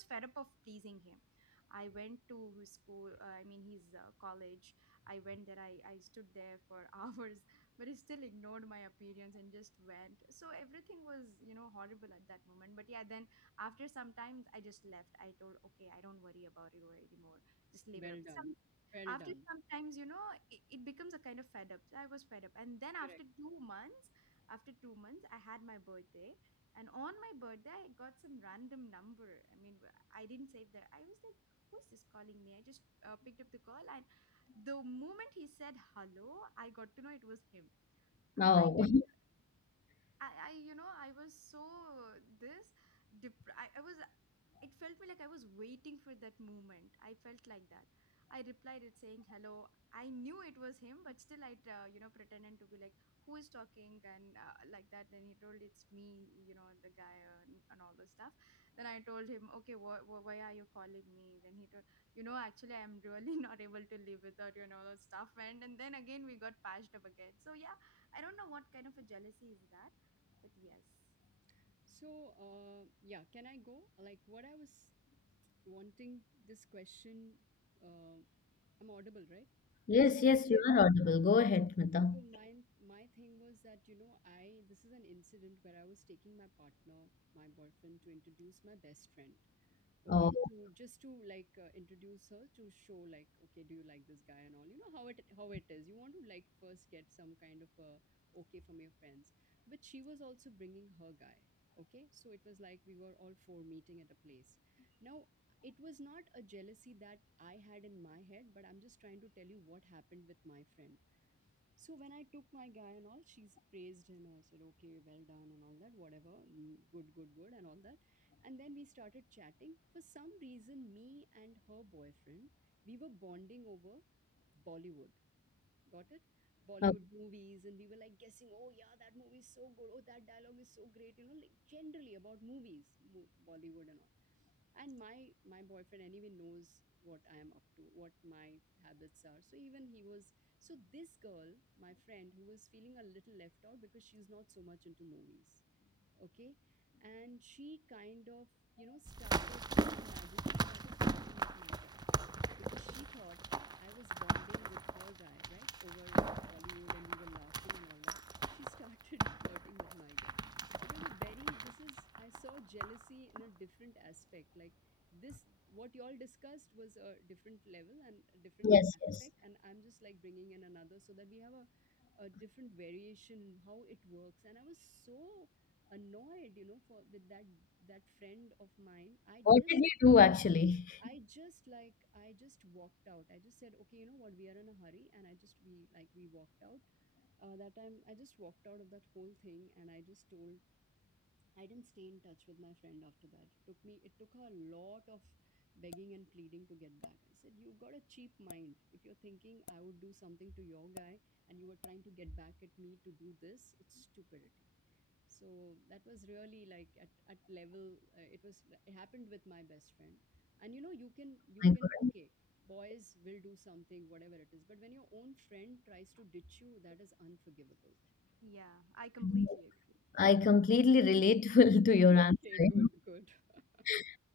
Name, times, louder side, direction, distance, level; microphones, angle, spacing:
voice 1, 0.0-17.4 17.7-18.5 19.1-26.4 26.7-31.4 31.7-37.7 38.6-39.1 40.2-44.2 44.6-52.9 53.3-69.9 70.6-70.8 80.2-80.7 152.9-153.0 218.4-219.7, right 3 dB, 80° right, 2.4 m, -51 dB
voice 2, 17.9-18.5 18.9-19.4 23.0-23.2 71.5-74.9 75.6-77.4 77.8-78.3 78.8-79.5 82.1-89.4 90.0-98.0 98.3-105.3 105.6-111.0 111.8-122.5 122.8-124.0 124.5-125.1 125.8-134.1 134.7-140.2 140.6-145.4 146.2-146.6 147.0-148.5 148.8-152.0 152.5-164.7 165.1-168.8 169.2-175.5 175.9-179.7 181.0-186.8 187.4-190.6 191.5-201.2 201.5-204.5 205.3-210.2 210.6-212.3 212.7-218.0 222.1-223.9, right 2 dB, 35° right, 2.7 m, -56 dB
voice 3, 38.4-39.0 79.9-82.2 90.1-90.5 126.8-126.9 168.6-169.3 179.5-181.0 211.6-212.1 219.2-219.5 220.1-222.9 223.9-224.2, left 5 dB, 35° left, 0.3 m, -27 dB
sound 1, 149.1-163.1 163.4-163.5, right 3 dB, 20° right, 0.5 m, -40 dB
sound 2, 195.9-196.1 197.0-197.1 198.4-198.6 199.7-199.8 200.9-201.1 201.8-202.0, left 4 dB, 80° left, 5.4 m, -51 dB
head